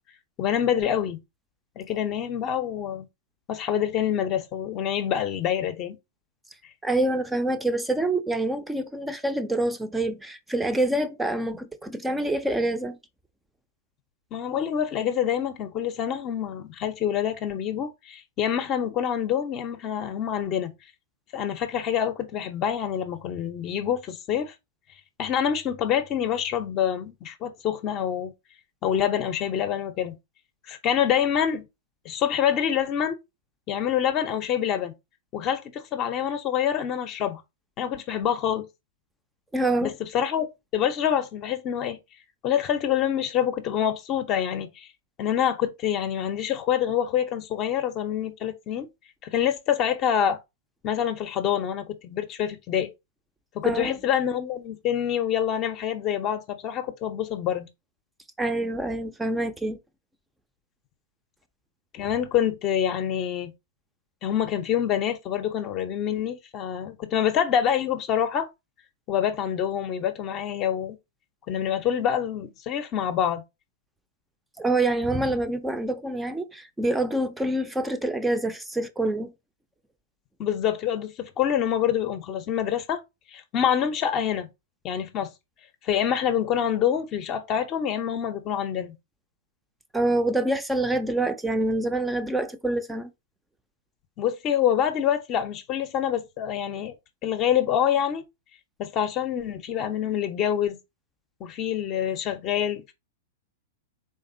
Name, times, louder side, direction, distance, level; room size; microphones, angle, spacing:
voice 1, 0.4-1.2 1.8-3.1 3.5-6.0 14.3-20.7 21.3-24.5 25.2-28.3 28.8-30.2 30.7-31.6 32.0-33.2 33.7-34.9 35.3-37.4 37.8-38.7 39.8-40.5 40.7-42.0 42.4-44.9 45.2-48.9 49.2-50.4 50.8-52.9 53.5-57.7 61.9-63.5 64.2-68.5 69.1-71.0 71.5-73.4 80.4-83.0 83.3-84.5 84.8-85.3 85.8-89.0 94.2-96.9 97.2-98.2 98.8-100.8 101.4-102.9, left 9 dB, 40° left, 0.6 m, -26 dB
voice 2, 6.8-13.0 39.5-40.0 53.6-54.0 58.4-59.8 74.6-79.3 89.9-93.1, right 1 dB, 5° right, 0.5 m, -26 dB
3.7 x 3.5 x 2.6 m
hypercardioid pair, 110°, 0 cm